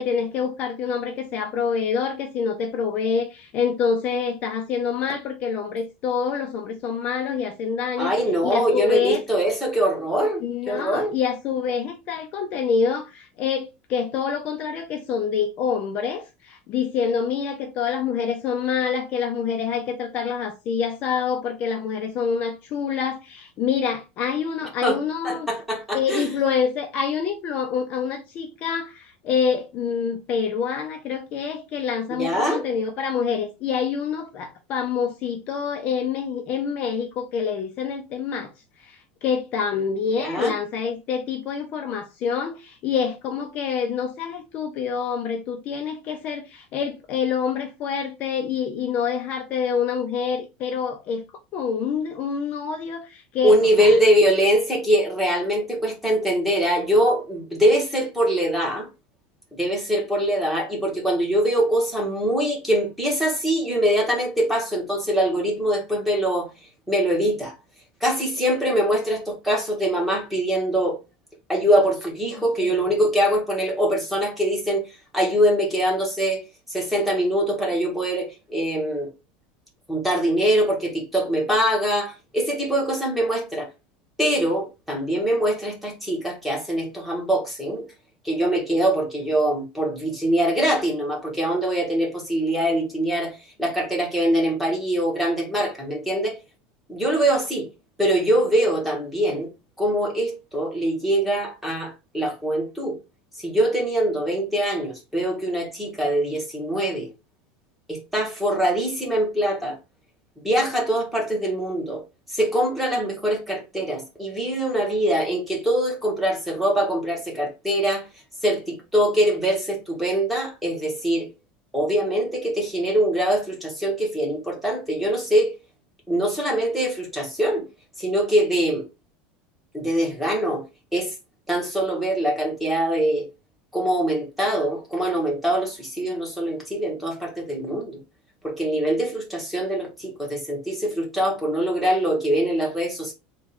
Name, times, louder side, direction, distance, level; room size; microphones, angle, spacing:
voice 1, 0.0-8.2 8.4-9.2 10.4-25.5 25.9-38.5 38.8-51.2 51.5-53.9 72.6-72.8, left 6 dB, 35° left, 0.5 m, -26 dB
voice 2, 8.0-11.1 24.8-25.0 25.2-26.3 32.2-32.7 40.2-40.5 53.4-58.9 59.5-66.5 66.9-67.5 68.0-71.0 71.5-74.8 75.1-76.4 76.7-79.1 79.9-83.7 84.2-87.8 88.2-96.4 96.9-97.7 98.0-99.5 99.8-103.0 103.4-107.1 107.9-109.8 110.4-112.0 112.3-118.0 118.4-121.3 121.7-125.5 126.1-127.7 128.0-128.8 129.7-130.6 130.9-131.1 131.5-133.3 133.7-138.0 138.4-143.1, right 1 dB, ahead, 1.1 m, -23 dB
3.5 x 2.2 x 4.1 m
supercardioid pair, 170°, 4 cm